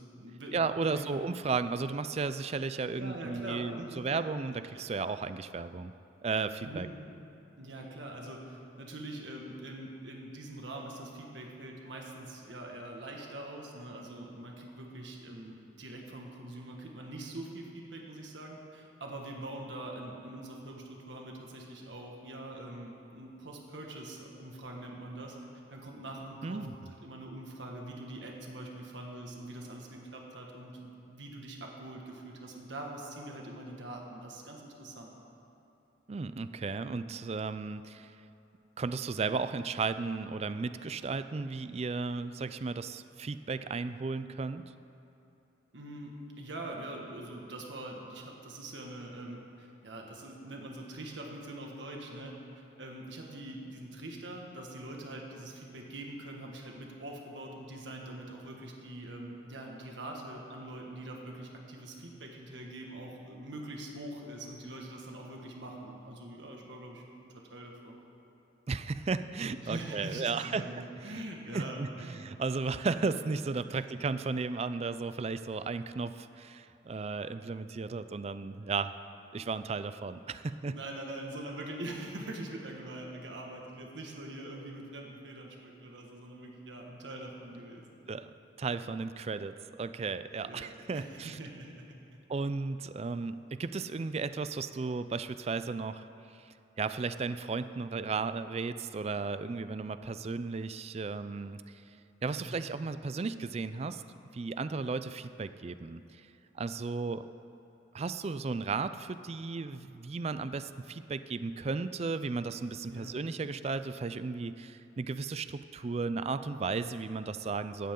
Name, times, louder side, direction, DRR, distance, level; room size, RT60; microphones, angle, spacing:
voice 1, 0.0-1.2 2.9-4.2 6.6-6.9 7.6-25.4 25.7-35.1 45.7-46.1 46.4-68.0 69.6-72.2 73.7-73.8 80.7-87.8 90.5-91.9 102.3-102.6 112.8-113.1, right 1 dB, 85° right, 0 dB, 1.8 m, -43 dB
voice 2, 0.5-5.9 6.2-6.9 26.4-26.9 36.1-38.1 38.8-44.6 68.7-71.2 71.5-78.9 79.3-80.8 88.1-88.3 88.6-91.4 92.3-96.1 96.4-101.7 102.2-104.0 104.3-106.3 106.5-107.2 107.9-117.9, right 4 dB, 35° right, 12 dB, 0.4 m, -34 dB
17.0 x 13.0 x 3.8 m, 2.9 s
head